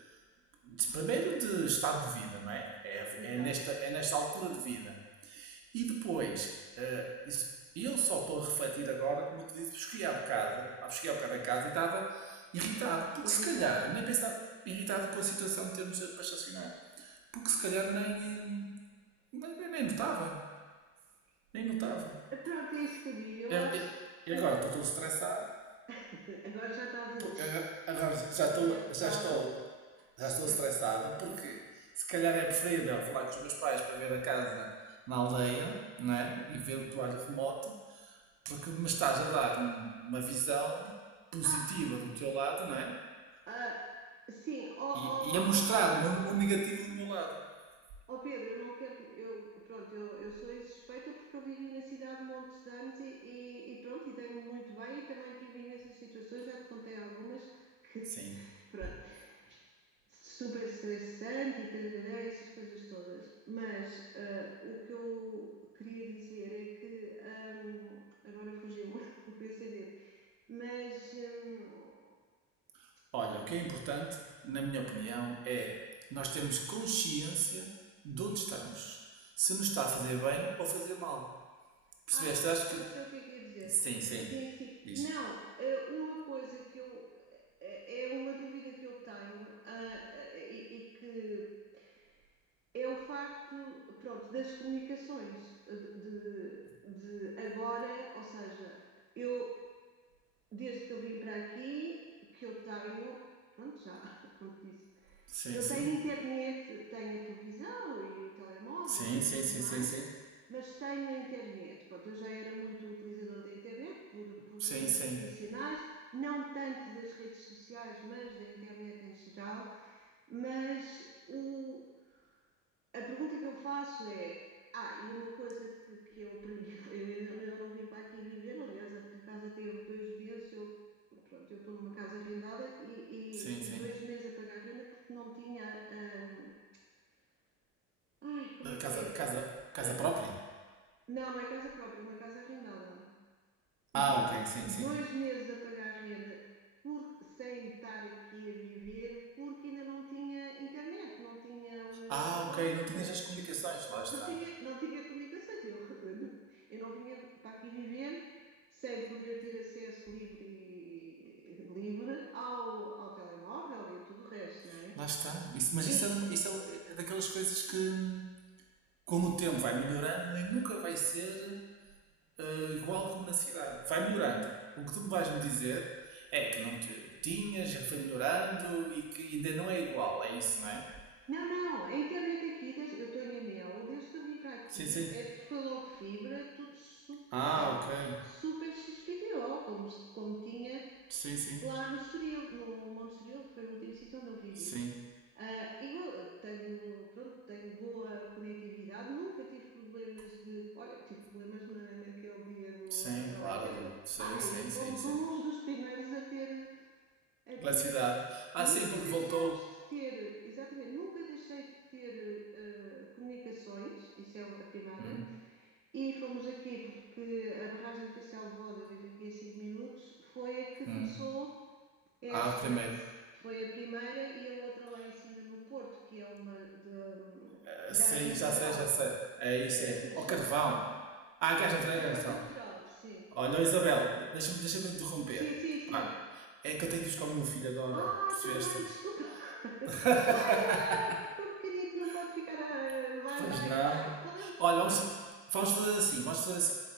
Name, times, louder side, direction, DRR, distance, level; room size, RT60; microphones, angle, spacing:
voice 1, 0.6-7.5 7.8-18.8 19.3-20.5 21.5-22.2 23.5-23.8 24.3-25.5 27.2-29.5 30.2-31.6 32.0-34.7 35.1-38.2 38.5-40.9 41.3-42.9 44.9-47.4 58.2-58.4 73.1-75.8 76.1-77.7 78.0-81.3 82.1-82.9 83.6-84.3 84.8-85.1 105.3-105.9 108.9-110.1 114.6-115.3 133.4-133.8 138.6-139.5 139.7-140.3 143.9-144.9 152.1-154.3 165.0-168.3 169.1-171.7 172.4-180.8 184.7-185.2 187.3-188.3 191.1-191.7 194.6-195.0 202.9-205.2 207.6-209.5 215.0-215.3 220.9-221.2 222.3-223.0 227.6-229.1 229.4-230.8 231.4-232.4 233.3-235.5 235.9-236.1 236.6-238.0 238.4-238.7 239.9-241.0 243.4-245.2 245.5-246.7, right 6 dB, 65° right, 2 dB, 0.7 m, -34 dB
voice 2, 3.2-3.6 13.2-13.7 22.3-23.9 24.3-24.6 25.9-27.6 28.6-29.4 30.0-30.6 31.3-31.4 41.4-41.7 43.5-43.9 44.3-45.6 48.1-59.6 60.1-72.1 82.1-82.4 82.7-83.7 84.3-87.1 87.3-92.0 92.7-98.8 99.2-99.5 100.5-102.0 102.3-103.2 103.6-110.0 110.5-115.8 116.1-121.8 122.9-124.4 124.7-130.7 131.1-136.5 138.2-139.2 139.8-140.1 141.1-143.1 143.9-144.3 144.6-146.4 146.8-153.1 153.4-153.5 154.1-158.2 158.7-165.2 165.8-166.1 181.3-187.2 187.6-187.7 188.2-191.0 191.6-194.8 195.4-206.9 207.5-208.1 208.6-209.6 209.9-221.5 222.2-222.8 223.3-227.6 227.9-228.9 229.7-230.8 232.0-233.3 235.3-236.1 237.9-245.0, right 4 dB, 30° right, -3 dB, 0.6 m, -42 dB
4.1 x 3.5 x 3.2 m, 1.4 s
supercardioid pair, 80°, 35 cm